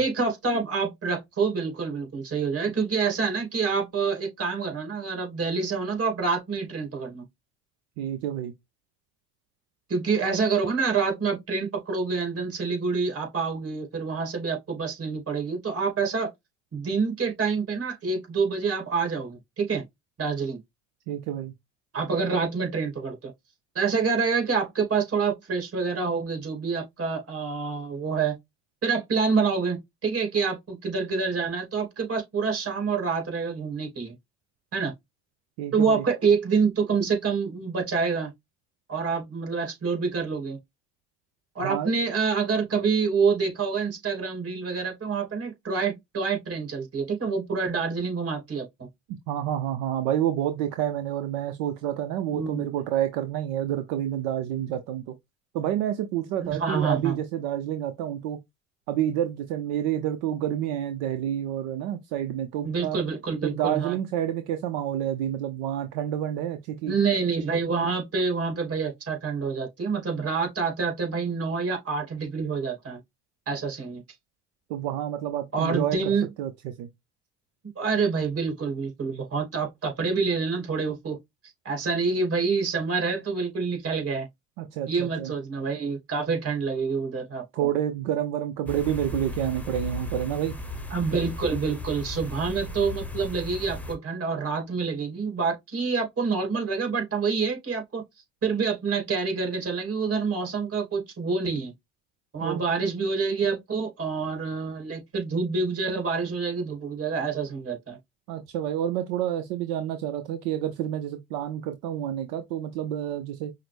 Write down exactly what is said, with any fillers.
एक हफ्ता आप, आप रखो, बिल्कुल बिल्कुल सही हो जाए, क्योंकि ऐसा है ना कि आप एक काम करना ना, अगर आप दिल्ली से हो ना तो आप रात में ही ट्रेन पकड़ना। ठीक है भाई। क्योंकि ऐसा करोगे ना, रात में आप ट्रेन पकड़ोगे एंड देन सिलीगुड़ी आप आओगे, फिर वहां से भी आपको बस लेनी पड़ेगी, तो आप ऐसा दिन के टाइम पे ना एक दो बजे आप आ जाओगे, ठीक है, दार्जिलिंग। ठीक है भाई। आप अगर रात में ट्रेन पकड़ते हो तो ऐसा क्या रहेगा कि आपके पास थोड़ा फ्रेश वगैरह होगे, जो भी आपका आ, वो है, फिर आप प्लान बनाओगे, ठीक है, कि आपको किधर किधर जाना है, तो आपके पास पूरा शाम और रात रहेगा घूमने के लिए, है ना। तो वो आपका एक दिन तो कम से कम बचाएगा, और आप मतलब एक्सप्लोर भी कर लोगे। और आपने अगर कभी वो देखा होगा इंस्टाग्राम रील वगैरह पे, वहां पे ना एक टॉय टॉय ट्रेन चलती है, ठीक है, वो पूरा दार्जिलिंग घुमाती है आपको। हाँ हाँ हाँ हाँ भाई, वो बहुत देखा है मैंने, और मैं सोच रहा था ना, वो तो मेरे को ट्राई करना ही है उधर, कभी मैं दार्जिलिंग जाता हूँ तो तो भाई मैं ऐसे पूछ रहा था हाँ कि हाँ अभी हाँ जैसे दार्जिलिंग आता हूँ तो अभी इधर जैसे मेरे इधर तो गर्मियाँ हैं दिल्ली और ना साइड में, तो बिल्कुल बिल्कुल तो बिल्कुल। हाँ दार्जिलिंग साइड में कैसा माहौल है अभी, मतलब वहाँ ठंड वंड है अच्छी की? नहीं नहीं भाई, वहां पे वहां पे भाई अच्छा ठंड हो जाती है, मतलब रात आते आते भाई नौ या आठ डिग्री हो जाता है, ऐसा सीन है। तो वहाँ मतलब आप और इंजॉय कर दिन, सकते हो अच्छे से? अरे भाई बिल्कुल बिल्कुल, बहुत। आप कपड़े भी ले लेना थोड़े वो, ऐसा नहीं कि भाई समर है तो बिल्कुल निकल गए, अच्छा ये अच्छा मत अच्छा। सोचना भाई, काफी ठंड लगेगी उधर आपको। थोड़े गरम गरम कपड़े भी मेरे को लेके आने पड़ेंगे वहाँ पर, है ना भाई? अब बिल्कुल बिल्कुल, सुबह में तो मतलब लगेगी आपको ठंड, और रात में लगेगी, बाकी आपको नॉर्मल रहेगा, बट वही है कि आपको फिर भी अपना कैरी करके चलना, क्योंकि उधर मौसम का कुछ वो नहीं है, वहाँ वो बारिश भी हो जाएगी आपको, और लाइक फिर धूप भी उग जाएगा, बारिश हो जाएगी, धूप उग जाएगा, ऐसा सीन रहता है। अच्छा भाई, और मैं थोड़ा ऐसे भी जानना चाह रहा था कि अगर फिर मैं जैसे प्लान करता हूँ आने का, तो मतलब अ, जैसे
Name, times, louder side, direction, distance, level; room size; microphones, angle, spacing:
voice 1, 0.0-7.2 9.9-16.3 16.7-19.8 20.2-20.6 21.9-23.3 23.7-28.3 28.8-34.1 34.7-34.9 35.7-38.3 38.9-40.6 41.5-48.7 52.3-52.7 56.4-57.2 62.6-64.0 66.9-73.0 73.5-74.0 75.5-76.2 77.8-81.2 81.6-84.3 84.9-87.7 90.9-98.0 98.4-101.7 102.3-108.0, right 5 dB, 40° right, 2.7 m, -27 dB
voice 2, 8.0-8.5 21.1-21.5 35.6-36.0 41.6-41.9 49.3-55.1 55.5-58.4 58.9-63.0 63.4-66.9 74.7-76.1 76.4-76.9 84.6-85.3 87.6-90.6 102.4-102.6 108.3-113.5, right 11 dB, 70° right, 0.7 m, -29 dB
sound 1, 88.7-93.9, left 1 dB, 5° left, 0.8 m, -36 dB
5.7 x 2.1 x 3.3 m
hypercardioid pair, 75°, 37 cm